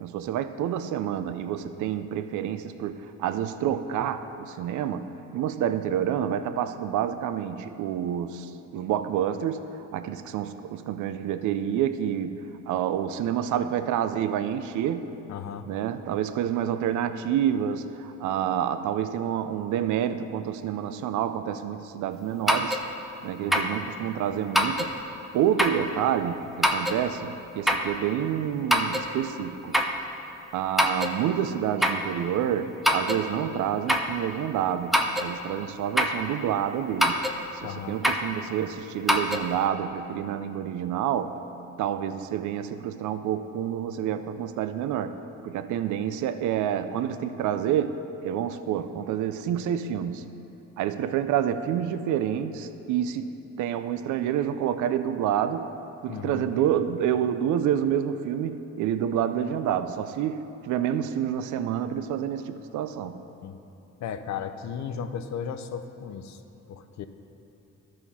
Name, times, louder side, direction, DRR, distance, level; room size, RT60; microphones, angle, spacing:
voice 1, 0.0-15.1 15.7-22.8 23.2-24.9 25.3-29.8 30.5-37.2 37.5-41.3 41.8-50.2 50.8-55.7 56.0-63.2, right 9 dB, 80° right, 11 dB, 0.5 m, -28 dB
voice 2, 15.3-15.7 23.4-23.6 37.6-38.0 56.1-56.5 63.4-63.6 64.0-66.4 66.7-67.1, left 7 dB, 65° left, 9 dB, 0.6 m, -35 dB
sound 1, 22.5-22.9 23.5-23.8 24.5-24.9 25.6-25.8 26.6-27.0 27.7-27.9 28.7-29.1 29.7-30.0 30.8-31.2 31.8-32.1 32.8-33.2 33.9-34.1 34.9-35.3 36.0-36.2 37.0-37.4 38.0-38.3 39.1-39.5, equal, ahead, 0.6 m, -23 dB
13.0 x 4.3 x 5.6 m, 3.0 s
cardioid pair, 90°, 30 cm